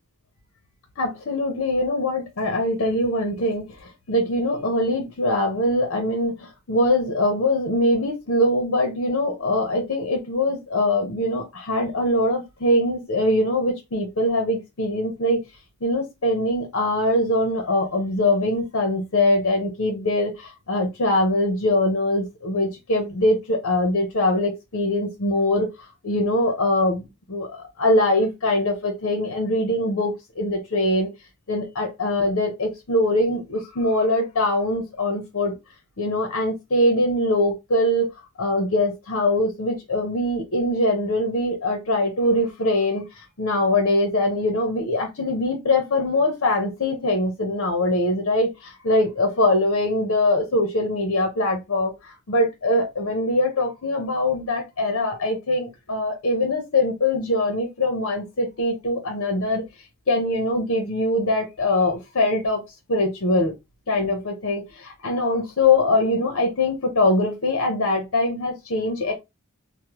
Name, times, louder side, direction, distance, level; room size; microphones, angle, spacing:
voice 1, 1.0-15.4 15.8-25.7 26.0-31.1 31.5-35.5 36.0-38.1 38.4-59.6 60.1-62.6 62.9-63.5 63.9-69.1, left 1 dB, 65° left, 0.7 m, -22 dB
3.1 x 2.1 x 2.9 m
head